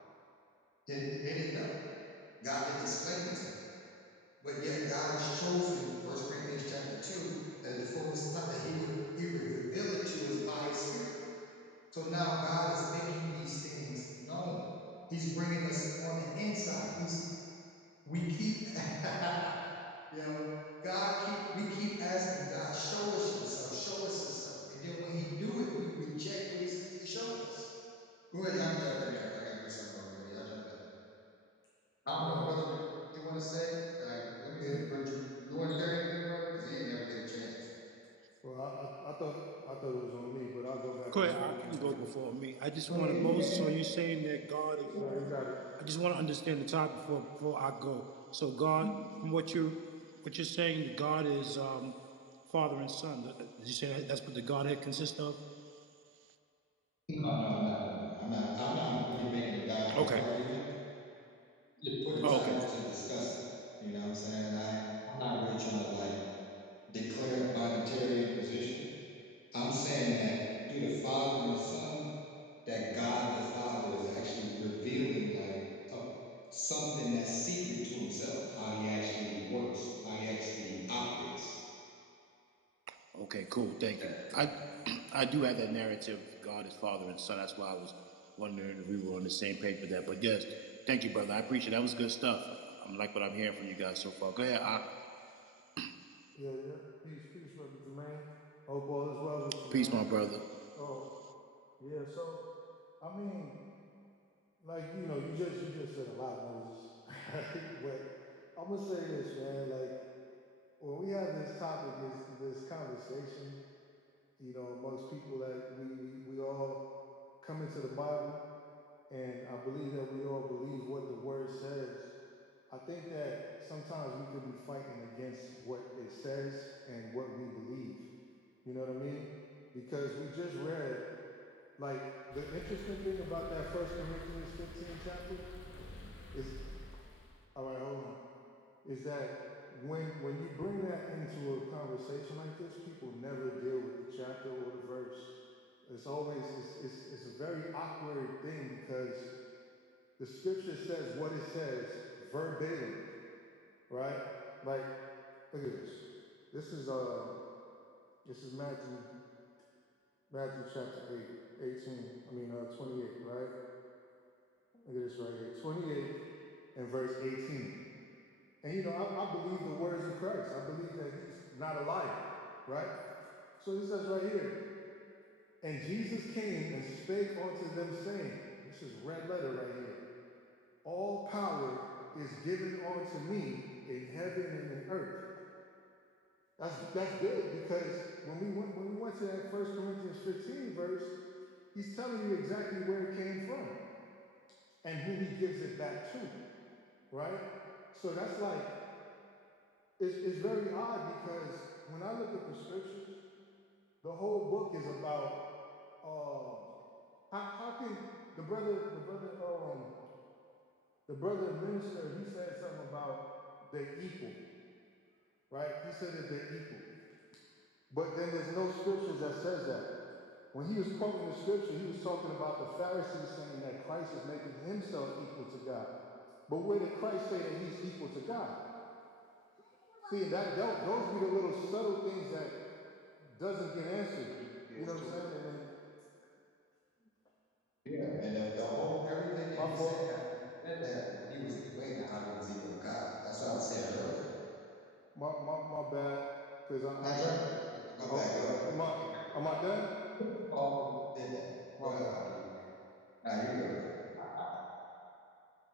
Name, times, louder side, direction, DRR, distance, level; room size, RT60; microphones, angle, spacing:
voice 1, 0.9-1.7 2.4-3.6 4.4-7.3 7.6-8.9 9.2-11.2 11.9-14.6 15.1-17.2 18.1-19.5 20.1-20.4 20.8-27.7 28.3-30.8 32.1-32.8 33.1-35.1 35.4-37.5 42.9-43.6 44.8-45.1 48.8-48.9 57.1-60.6 61.8-63.4 63.8-64.8 65.1-66.2 66.9-68.9 69.5-70.4 70.7-72.1 72.7-75.6 75.9-76.1 76.5-81.6 237.9-240.2 240.6-244.2 247.0-247.3 247.9-248.6 250.5-251.5 251.8-252.4 253.2-254.5, equal, 50° left, -7 dB, 2.0 m, -37 dB
voice 2, 32.2-32.6 34.6-34.9 38.4-42.1 45.0-45.6 96.3-98.2 98.7-100.0 100.8-101.1 101.8-102.4 103.0-103.6 104.6-108.0 108.6-109.9 110.8-113.6 114.4-116.8 117.4-118.4 119.1-122.1 122.7-128.0 128.7-129.3 129.7-131.0 131.8-132.0 132.3-135.5 136.3-136.5 137.6-138.1 138.8-139.3 139.7-145.3 145.9-149.3 150.2-153.0 153.9-154.2 154.6-154.9 155.5-156.0 156.5-157.4 158.3-159.1 160.3-161.3 161.6-163.5 164.7-166.1 166.8-167.7 168.6-172.2 172.7-172.9 173.6-174.5 175.6-180.0 180.8-181.9 182.1-185.1 186.6-191.1 191.7-193.8 194.8-196.3 197.1-197.4 197.9-198.7 200.0-203.1 204.0-205.3 206.0-206.6 207.3-208.1 208.3-209.9 211.1-213.2 213.7-214.4 215.5-216.8 217.9-219.9 220.5-225.9 226.5-228.6 229.9-232.5 233.2-234.3 234.8-235.7 239.5-240.0 245.2-246.3 246.7-247.2 248.1-248.3 248.6-249.0 249.3-249.9 251.8-252.3 252.6-252.7, left 1 dB, 20° left, -2 dB, 0.5 m, -40 dB
voice 3, 41.1-44.9 45.8-48.0 48.3-48.9 49.2-49.7 50.2-51.9 52.5-55.4 60.0-60.2 62.2-62.6 82.9-84.5 84.9-87.9 88.4-92.4 92.7-94.8 95.8-96.0 99.7-100.4, right 7 dB, 75° right, 11 dB, 0.3 m, -35 dB
sound 1, 132.3-137.4, left 1 dB, 70° left, 0.8 m, -49 dB
voice 4, 234.3-235.3 247.1-248.7 249.0-249.1 249.4-249.7, left 1 dB, ahead, -5 dB, 0.9 m, -49 dB
8.0 x 4.8 x 5.9 m, 2.5 s
head